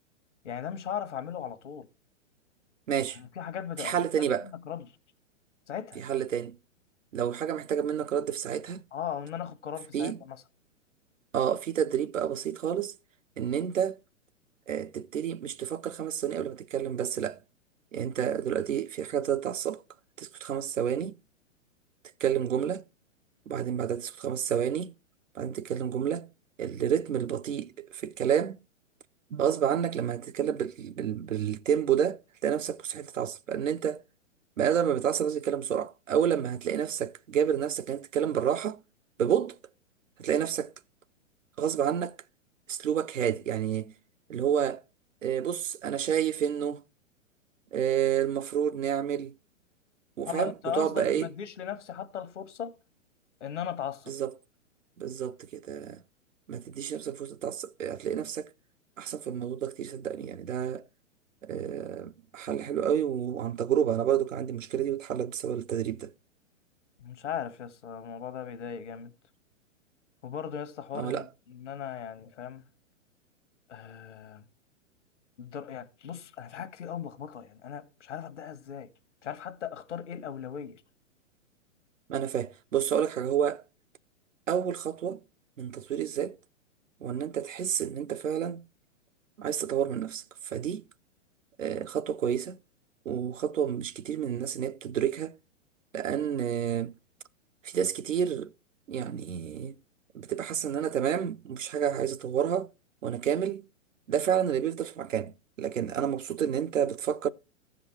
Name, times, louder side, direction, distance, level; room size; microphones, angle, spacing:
voice 1, 0.4-1.9 3.2-4.0 4.4-4.9 5.7-6.0 8.9-10.4 50.3-52.8 53.4-54.2 67.0-69.1 70.2-72.6 73.7-74.5 75.4-78.9 79.2-80.8, left 8 dB, 65° left, 1.2 m, -38 dB
voice 2, 2.9-3.2 3.8-4.5 6.0-6.6 7.1-8.8 9.9-10.2 11.3-13.0 13.4-14.0 14.7-17.4 17.9-19.8 20.2-21.2 22.2-22.8 23.5-24.9 25.3-26.3 26.6-28.6 29.3-34.0 34.6-38.8 39.2-39.6 40.2-40.7 41.6-42.2 42.7-43.9 44.3-44.8 45.2-46.8 47.7-49.3 50.2-51.3 54.1-54.3 55.0-56.0 56.5-58.5 59.0-60.8 61.4-66.1 70.9-71.2 82.1-83.6 84.5-85.2 85.6-86.4 87.0-88.7 89.4-90.8 91.6-92.6 93.1-95.4 95.9-96.9 97.6-98.5 98.9-99.7 100.1-102.7 103.0-103.7 104.1-107.3, right 9 dB, 75° right, 0.7 m, -29 dB
14.5 x 5.2 x 4.3 m
figure-of-eight pair, 115°, 39 cm